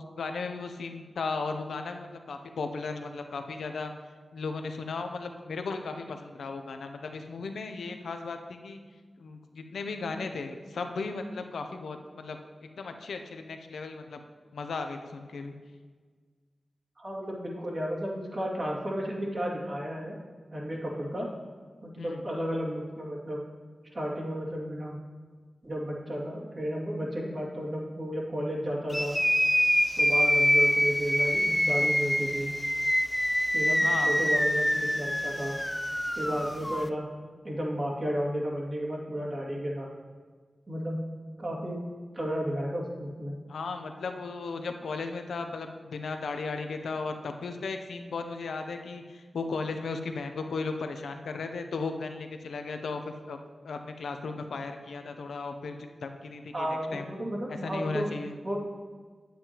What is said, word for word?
गाने में भी वो सीन था, और वो गाना भी मतलब काफी पॉपुलर, मतलब काफी ज्यादा लोगों ने सुना, और मतलब मेरे को भी काफी पसंद रहा वो गाना। मतलब इस मूवी में ये एक खास बात थी कि उम, जितने भी गाने थे सब भी मतलब काफी बहुत मतलब एकदम अच्छे अच्छे थे, नेक्स्ट लेवल, मतलब मजा आ गई थी सुन के भी। हाँ मतलब बिल्कुल यार, मतलब उसका ट्रांसफॉर्मेशन भी क्या दिखाया है रणबीर कपूर का। मतलब हम्म। अलग अलग लुक्स में, मतलब स्टार्टिंग में मतलब है ना, जब बच्चा था, फिर है ना बच्चे के बाद तो मतलब वो जब कॉलेज जाता था तो बाल लंबे होते थे, फिर दाढ़ी दाढ़ी नहीं होती थी। फिर ना हाँ। छोटे बालों में पुलिस नाचता था। फिर बाद में तो है ना एकदम माफिया डॉन जैसा बनने के बाद पूरा दाढ़ी के साथ, मतलब काफी तगड़ा दिखाया था उसको उसमें। हाँ मतलब वो वो जब कॉलेज में था, मतलब बिना दाढ़ी आड़ी के था, और तब भी उसका एक सीन बहुत मुझे याद है कि वो कॉलेज में उसकी बहन को कोई लोग परेशान कर रहे थे, तो वो गन लेके चला गया था और फिर अप, अपने क्लासरूम में फायर किया था थोड़ा, और फिर ज- धमकी दी थी कि हाँ नेक्स्ट टाइम वो तो मतलब ऐसा हाँ नहीं वो होना तो चाहिए। वो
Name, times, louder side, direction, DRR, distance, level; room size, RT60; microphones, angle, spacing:
voice 1, 0.2-3.9 4.3-8.8 9.2-14.2 14.5-15.5 22.0-22.2 33.8-34.1 43.5-53.4 53.6-57.1 57.5-58.3, left 4 dB, 90° left, 6 dB, 0.6 m, -36 dB
voice 2, 17.0-20.1 20.5-21.3 21.8-23.4 23.9-25.0 25.6-29.2 30.0-32.5 33.5-35.6 36.2-37.1 37.4-39.9 40.7-41.1 41.4-41.8 42.1-43.4 56.5-58.1 58.4-58.6, equal, 50° right, -4 dB, 2.3 m, -33 dB
sound 1, 28.9-36.8, equal, 5° left, 0.5 m, -25 dB
9.0 x 8.5 x 3.0 m, 1.5 s
cardioid pair, 45°, 0 cm